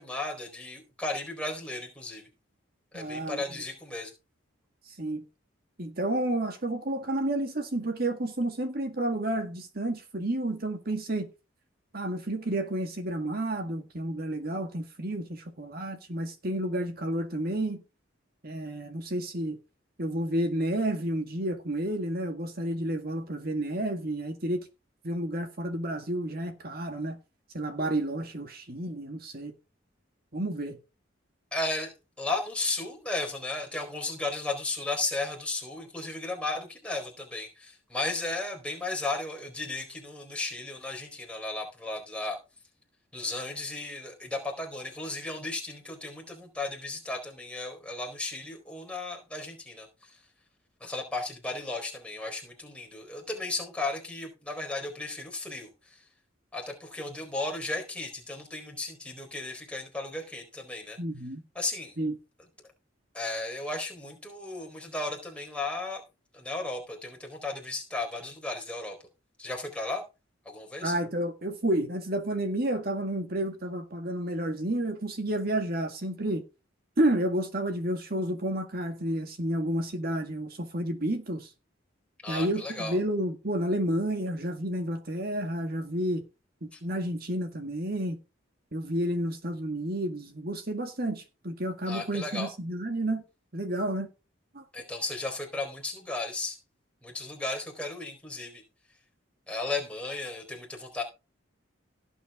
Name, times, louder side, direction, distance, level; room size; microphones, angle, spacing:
voice 1, 0.0-2.3 2.9-4.1 31.5-42.4 43.1-50.2 50.8-56.0 56.5-61.0 61.5-62.0 63.1-66.0 66.3-69.0 69.4-70.0 70.4-70.9 82.2-83.0 86.7-86.8 91.9-92.5 94.7-96.6 97.0-98.6 99.5-101.0, left 2 dB, 5° left, 4.2 m, -35 dB
voice 2, 2.9-3.4 4.9-5.2 5.8-11.3 11.9-17.8 18.4-19.6 20.0-24.7 25.0-27.2 27.5-29.5 30.3-30.8 61.0-61.4 62.0-62.1 70.8-76.4 77.0-81.5 82.3-86.3 86.6-88.2 88.7-93.2 93.5-94.1 94.5-94.6, right 1 dB, 50° right, 1.8 m, -30 dB
18.0 x 8.1 x 3.7 m
head